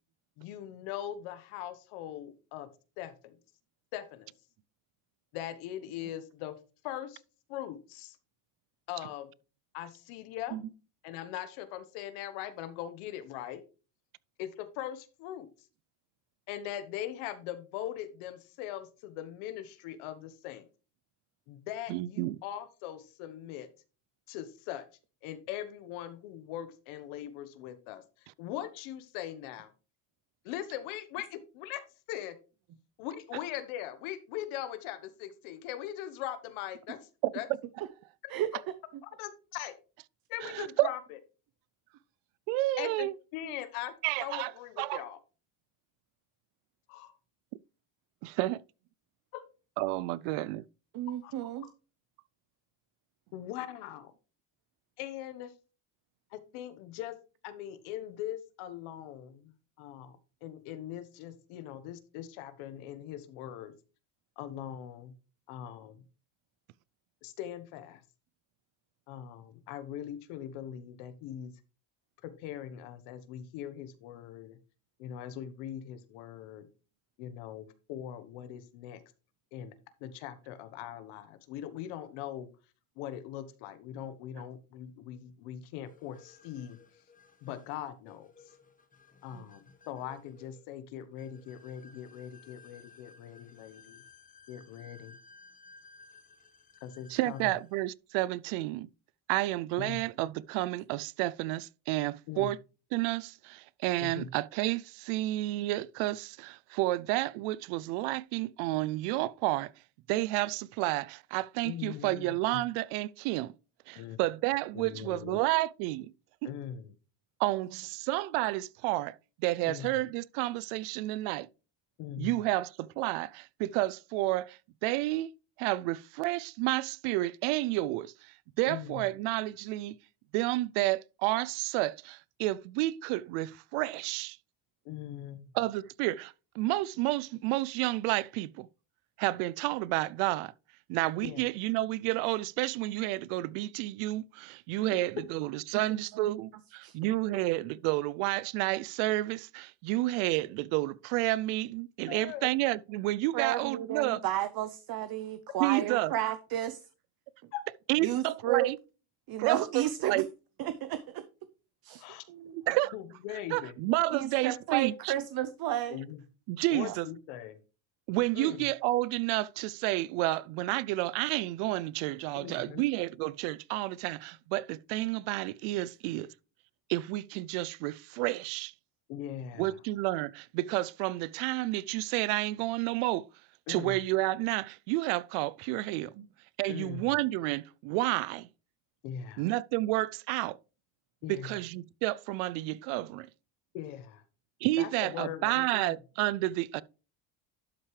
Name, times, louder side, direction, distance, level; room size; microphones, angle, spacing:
voice 1, 0.4-2.7 3.0-3.4 3.9-4.3 5.3-6.6 6.8-7.2 7.5-8.2 8.9-9.3 9.7-10.6 11.0-13.6 14.4-15.5 16.5-20.6 21.5-23.7 24.3-24.9 25.2-29.7 30.4-31.8 32.1-32.4 33.0-37.0 37.3-37.5 38.2-38.6 39.0-39.8 40.3-41.2 42.8-45.2 46.9-47.1 49.3-49.5 51.2-51.3 53.3-54.1 55.0-55.5 56.3-57.2 57.4-63.7 64.4-65.2 65.5-66.0 67.2-68.0 69.1-71.6 72.2-74.6 75.0-76.7 77.2-79.0 79.5-79.8 80.0-82.5 83.0-86.8 87.4-88.3 89.2-94.0 94.5-95.1 96.8-97.5 99.8-100.0 102.3-102.5 104.0-104.3 111.6-112.6 113.9-114.2 114.7-115.4 116.4-116.9 119.7-119.9 122.0-122.3 128.7-129.0 134.8-135.5 141.2-141.4 152.1-152.5 157.5-157.6 162.0-162.2 162.9-163.8 165.9-166.2 166.7-167.6 168.3-168.7 172.3-172.8 179.1-179.8 183.7-184.0 186.7-187.0 189.0-189.4 191.2-191.5 193.7-194.2 194.8-196.0, left 11 dB, 85° left, 1.3 m, -41 dB
voice 2, 21.9-22.4 40.4-40.9 42.5-43.1 44.0-44.5 44.8-45.0 48.2-48.6 49.8-50.6 97.1-98.9 99.3-102.6 102.9-109.7 110.1-113.5 113.9-116.1 116.4-116.5 117.4-121.5 122.2-125.3 125.6-130.0 130.3-134.4 135.5-138.7 139.2-140.5 140.9-154.2 155.6-156.1 157.9-158.8 159.4-160.3 162.5-162.9 163.5-165.1 166.5-167.1 168.1-176.3 176.9-178.7 179.6-183.2 183.7-186.1 186.6-188.5 189.4-190.6 191.3-193.3 194.6-196.8, right 18 dB, 85° right, 0.6 m, -30 dB
voice 3, 50.9-51.7 89.3-89.5 145.7-145.8 146.1-146.4 146.8-147.0 153.3-156.9 158.0-158.7 159.3-160.2 160.6-161.2 161.8-162.6 164.1-166.0 166.8-167.0 186.2-186.3, right 12 dB, 50° right, 0.7 m, -32 dB
sound 1, 85.9-97.8, left 4 dB, 15° left, 1.2 m, -58 dB
11.5 x 5.6 x 3.3 m
cardioid pair, 120°, 48 cm